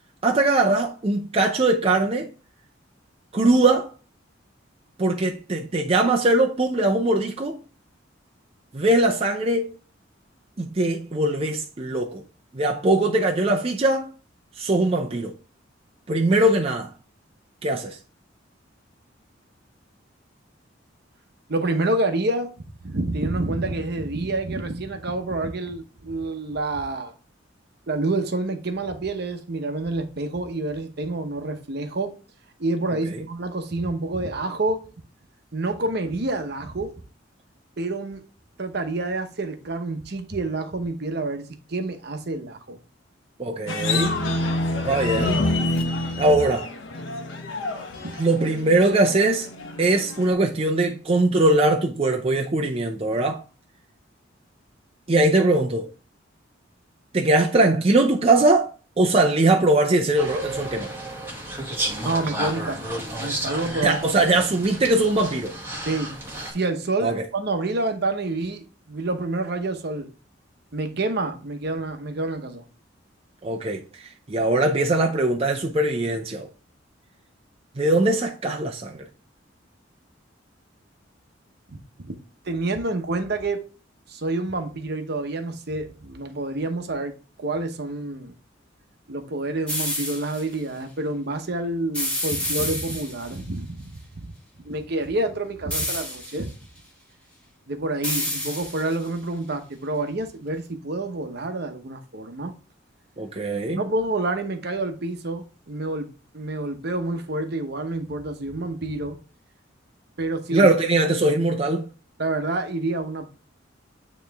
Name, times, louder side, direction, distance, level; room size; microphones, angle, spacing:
voice 1, 0.2-2.3 3.3-3.9 5.0-7.6 8.7-9.7 10.6-12.2 12.5-14.1 14.6-15.3 16.1-16.9 17.6-18.0 33.1-33.2 43.4-44.2 44.8-45.4 46.2-46.7 48.2-49.5 49.8-53.4 55.1-55.9 57.1-58.7 59.0-60.9 63.8-65.6 67.0-67.2 73.4-76.5 77.8-79.1 103.2-103.8 110.5-111.9, right 2 dB, 30° right, 0.5 m, -21 dB
voice 2, 21.5-22.5 22.8-27.1 27.9-32.2 32.6-34.9 35.5-37.0 37.8-38.2 38.6-42.8 48.0-48.2 62.0-62.9 63.2-64.0 64.3-64.5 65.8-66.2 66.5-70.1 70.7-72.6 81.7-82.2 82.4-83.6 84.1-87.1 87.4-88.3 89.1-94.3 94.6-96.5 97.7-102.5 103.7-109.2 110.2-110.7 112.2-113.3, right 2 dB, 60° right, 0.9 m, -28 dB
sound 1, 43.7-50.3, left 2 dB, 80° left, 1.0 m, -27 dB
sound 2, 60.2-66.5, right 1 dB, 15° right, 1.6 m, -32 dB
sound 3, 89.7-90.4 91.9-93.4 95.7-96.5 98.0-99.1, left 1 dB, 5° left, 1.5 m, -29 dB
9.0 x 3.1 x 3.5 m
head